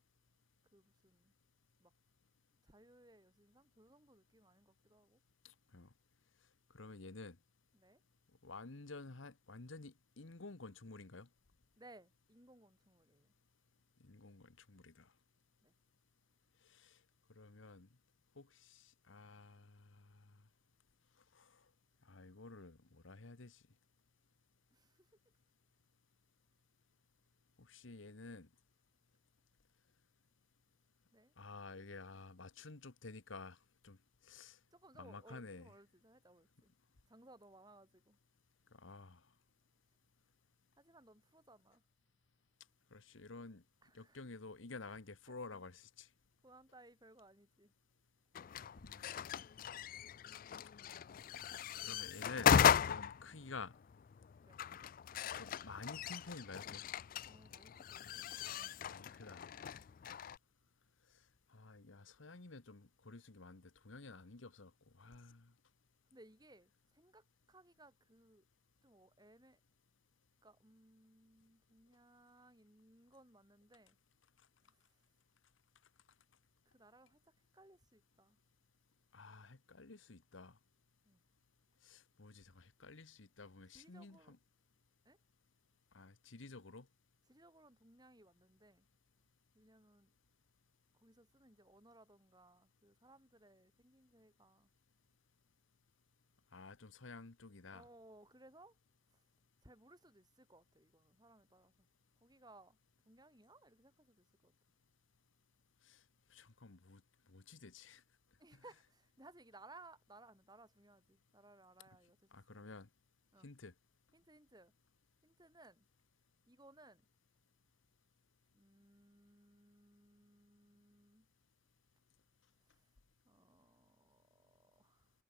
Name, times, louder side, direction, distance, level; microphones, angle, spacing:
voice 1, 0.7-1.3 1.8-1.9 2.6-5.2 7.7-8.0 11.8-13.3 15.6-15.7 24.7-25.1 31.1-31.3 34.7-36.7 37.0-38.2 40.8-41.8 43.8-44.3 44.9-45.0 45.5-45.6 46.4-47.7 54.4-54.6 57.3-58.1 59.6-59.9 66.1-68.4 68.8-69.6 70.4-74.0 74.7-74.8 76.6-78.4 81.1-81.2 83.7-84.3 85.0-85.2 87.3-88.8 89.5-90.1 90.9-94.7 97.7-98.8 99.1-99.2 99.6-101.9 102.2-102.8 103.0-104.5 108.4-112.6 113.3-113.5 114.1-114.7 115.2-115.8 116.5-117.1 118.5-121.3 122.7-122.9 123.2-125.1, right 2 dB, 20° right, 6.2 m, -63 dB
voice 2, 5.4-5.9 6.7-7.4 8.4-11.3 14.0-15.1 16.6-17.0 17.3-17.9 18.4-20.3 21.3-21.6 22.0-23.6 27.6-28.5 31.4-33.6 33.8-34.0 34.2-34.6 35.0-35.7 38.7-39.2 42.9-43.6 43.9-46.1 48.6-49.2 51.8-53.8 55.4-56.8 58.9-59.5 61.5-65.5 79.1-80.6 81.8-84.4 85.9-86.9 96.5-97.8 105.8-106.0 106.3-107.0 107.3-108.0 108.5-108.6 112.3-112.9 113.4-113.7, left 3 dB, 75° left, 1.2 m, -52 dB
sound 1, 48.3-60.4, left 8 dB, 45° left, 0.3 m, -37 dB
head